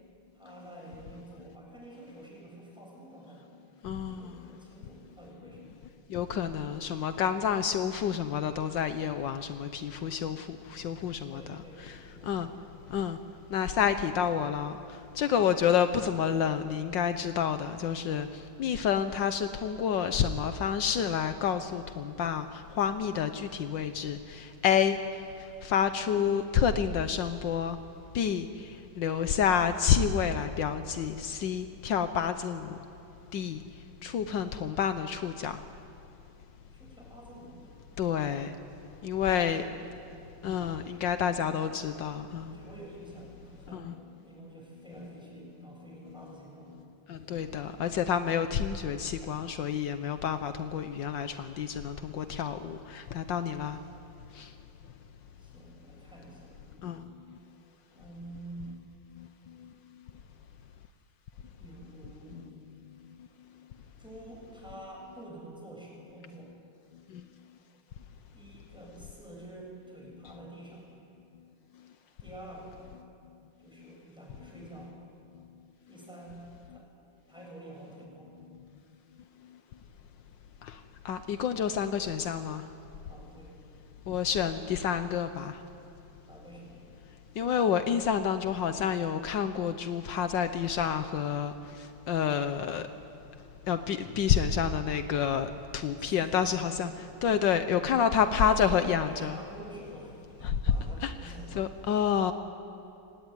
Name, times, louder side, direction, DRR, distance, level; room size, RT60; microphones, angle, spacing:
voice 1, 0.3-3.5 4.1-5.7 6.7-7.0 11.3-12.7 18.6-18.9 36.7-37.7 39.3-40.0 41.3-41.7 42.4-46.8 55.4-56.6 57.9-58.9 61.6-62.5 64.0-66.5 68.3-70.9 72.2-72.7 73.6-74.9 75.9-76.9 77.3-78.4 83.1-83.6 86.2-86.8 95.9-96.8 97.7-97.9 98.2-101.5, right 1 dB, ahead, -3 dB, 7.5 m, -48 dB
voice 2, 3.8-4.4 6.1-11.4 11.9-12.0 12.3-12.5 12.9-13.2 13.5-14.8 15.1-18.3 18.6-25.0 25.6-27.8 28.1-28.5 29.0-32.7 33.3-33.6 34.0-35.6 38.0-38.5 39.0-39.6 40.4-42.5 43.7-43.9 47.1-53.8 54.4-54.5 56.8-57.0 67.1-67.2 80.6-80.7 81.0-82.6 84.1-85.6 87.4-91.5 92.1-92.9 93.7-96.9 97.2-99.4 100.4-100.7 101.0-101.1 101.5-102.3, left 8 dB, 75° left, 9 dB, 1.6 m, -29 dB
28.0 x 17.5 x 9.7 m, 2.7 s
omnidirectional pair, 2.0 m